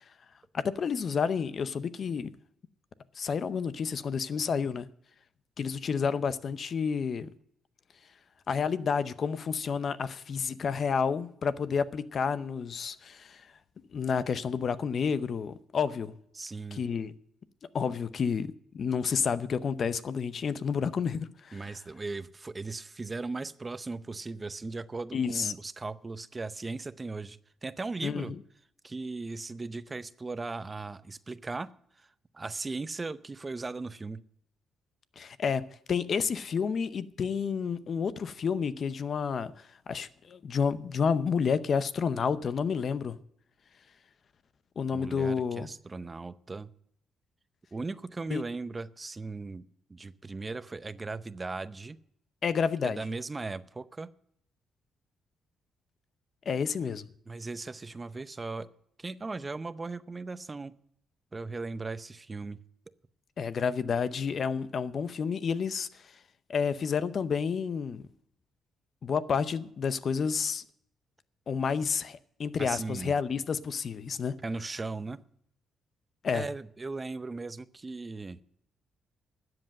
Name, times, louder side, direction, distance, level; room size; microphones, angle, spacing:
voice 1, 0.5-2.3 3.2-4.9 5.6-7.3 8.5-13.4 13.9-16.1 16.7-17.1 17.7-21.6 25.1-25.5 28.0-28.4 35.2-39.5 39.9-43.2 44.8-45.7 48.3-48.4 52.4-53.0 56.5-57.1 63.4-65.9 66.5-68.1 69.0-70.6 71.5-74.4 76.2-76.5, left 6 dB, 50° left, 0.7 m, -30 dB
voice 2, 16.3-16.8 21.5-28.3 28.8-31.7 32.0-32.1 32.3-34.2 44.9-46.7 47.7-49.6 49.9-52.0 52.8-54.1 57.3-58.7 59.0-60.7 61.3-62.6 72.6-73.1 74.4-75.2 76.3-78.4, right 3 dB, 25° right, 0.6 m, -38 dB
13.0 x 7.7 x 7.6 m
cardioid pair, 90°, 0 cm